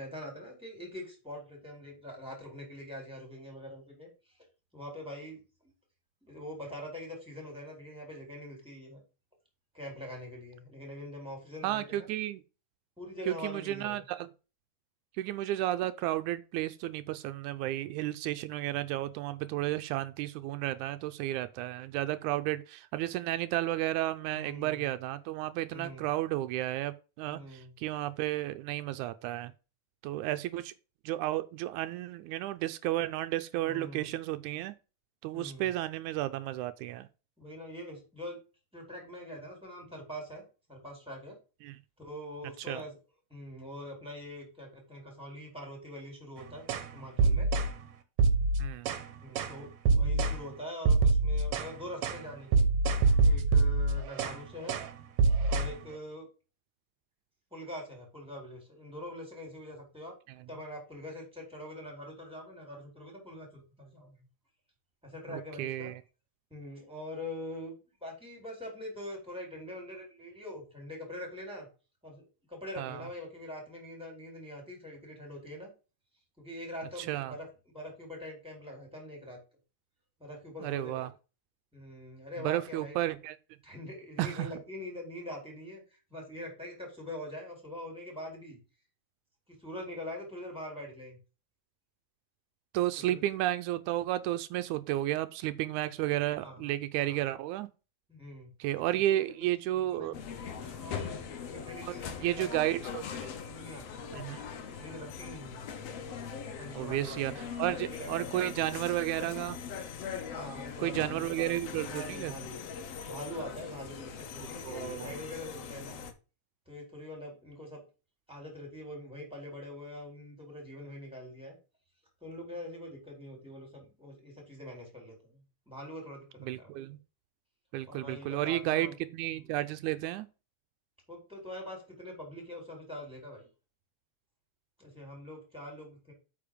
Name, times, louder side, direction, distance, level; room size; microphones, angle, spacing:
voice 1, 0.0-4.4 4.7-5.7 6.2-9.0 9.7-12.1 13.0-14.0 22.3-22.4 24.3-24.9 25.7-26.0 27.3-27.7 33.6-34.1 35.3-35.7 37.4-38.4 38.7-40.4 40.7-41.4 42.0-43.0 43.3-46.6 46.9-47.5 49.2-52.7 53.2-54.8 55.5-56.3 57.5-60.1 60.5-64.1 65.0-65.9 66.5-67.7 68.0-71.7 72.0-75.7 76.4-77.5 77.7-79.4 80.2-81.1 81.7-83.0 83.6-88.6 89.5-91.2 93.1-93.2 96.3-97.2 98.1-98.5 99.1-102.5 103.4-104.0 104.8-105.6 106.6-108.7 110.3-111.5 111.9-112.6 113.1-116.0 116.7-117.8 118.3-121.6 122.2-126.7 127.9-129.0 129.4-129.5 131.1-133.5 134.8-136.1, left 1 dB, ahead, 4.3 m, -44 dB
voice 2, 11.6-12.4 13.3-14.3 15.2-29.5 30.0-30.7 31.1-34.7 35.2-37.1 41.6-41.8 42.7-42.8 48.6-48.9 65.3-65.9 72.8-73.1 77.1-77.3 80.6-81.1 82.4-83.4 84.2-84.5 92.7-97.7 98.6-100.2 102.2-103.3 104.1-104.4 106.7-109.6 110.8-112.3 114.6-115.2 126.5-127.0 127.7-130.3, right 14 dB, 85° right, 2.0 m, -32 dB
sound 1, 46.7-46.9 47.2-47.7 48.2-49.0 49.4-49.5 49.9-50.4 50.9-51.7 52.0-52.2 52.5-54.4 54.7-54.9 55.2-55.7, right 3 dB, 70° right, 2.1 m, -25 dB
sound 2, 100.1-116.1, left 7 dB, 65° left, 2.0 m, -41 dB
8.6 x 5.1 x 5.1 m
omnidirectional pair, 3.4 m